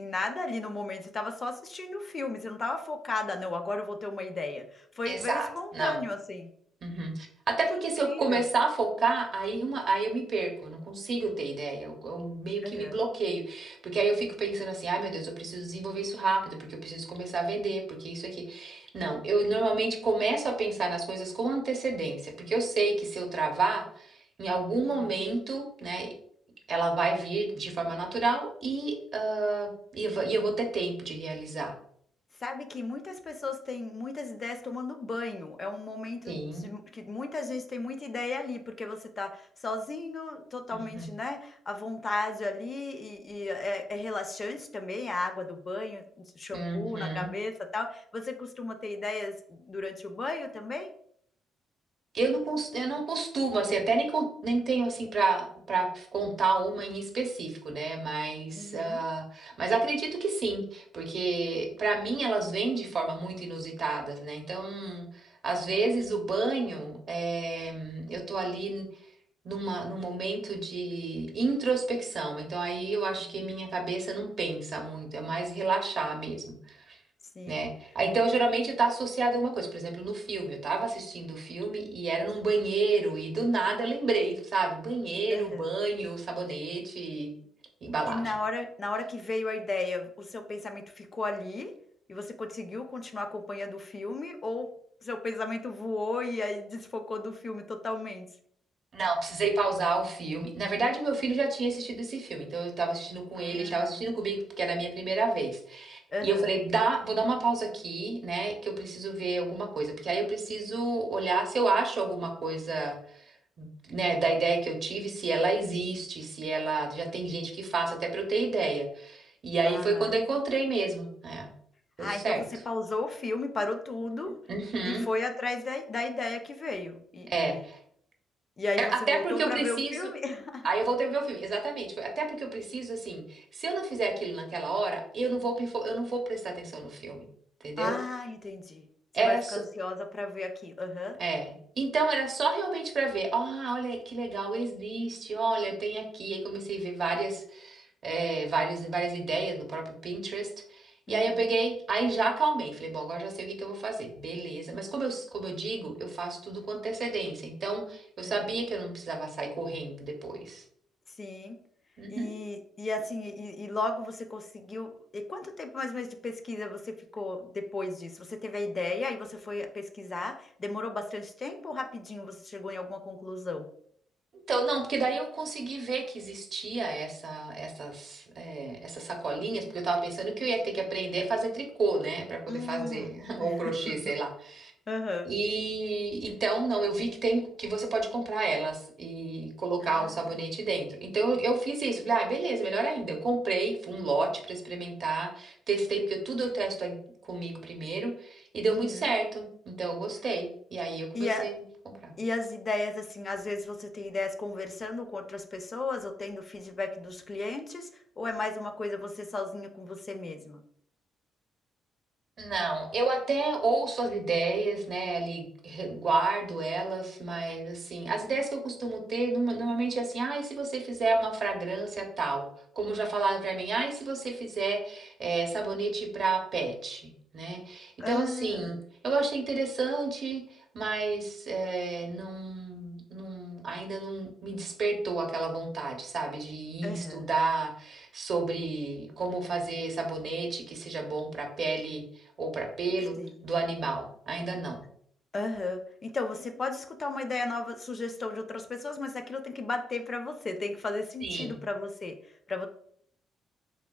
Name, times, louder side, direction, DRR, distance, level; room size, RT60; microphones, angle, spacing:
voice 1, 0.0-6.5 8.0-8.4 12.6-13.0 24.8-25.2 32.4-50.9 58.5-59.0 73.2-73.6 77.4-77.6 85.3-85.7 88.1-91.7 92.1-94.7 95.0-98.3 103.3-104.0 106.1-106.5 119.6-120.1 122.0-124.3 124.8-127.7 128.6-130.7 137.8-138.9 139.2-141.2 151.1-151.5 158.2-158.5 161.2-161.6 162.1-173.7 182.5-184.2 184.9-185.3 189.8-190.4 198.7-199.1 201.1-201.5 202.2-210.6 228.0-228.8 236.8-237.3 243.2-243.4 245.3-252.7, left 3 dB, 40° left, 6 dB, 0.4 m, -35 dB
voice 2, 5.1-6.0 6.8-26.1 26.7-31.7 36.3-36.7 40.7-41.1 46.5-47.3 52.1-68.9 69.4-77.0 77.5-87.3 87.8-88.3 98.9-113.3 113.6-121.5 122.0-122.4 124.5-125.0 127.3-127.8 128.8-130.0 130.6-137.3 137.6-137.9 139.1-139.6 141.2-160.6 162.0-162.3 174.5-184.7 185.3-196.9 197.3-201.6 202.0-202.1 212.4-222.5 222.8-228.8 229.0-230.4 230.7-242.0 242.4-243.2 243.4-244.8 251.2-251.6, right 3 dB, 55° right, 2 dB, 0.6 m, -30 dB
3.3 x 2.3 x 2.2 m, 0.64 s
cardioid pair, 90°, 0 cm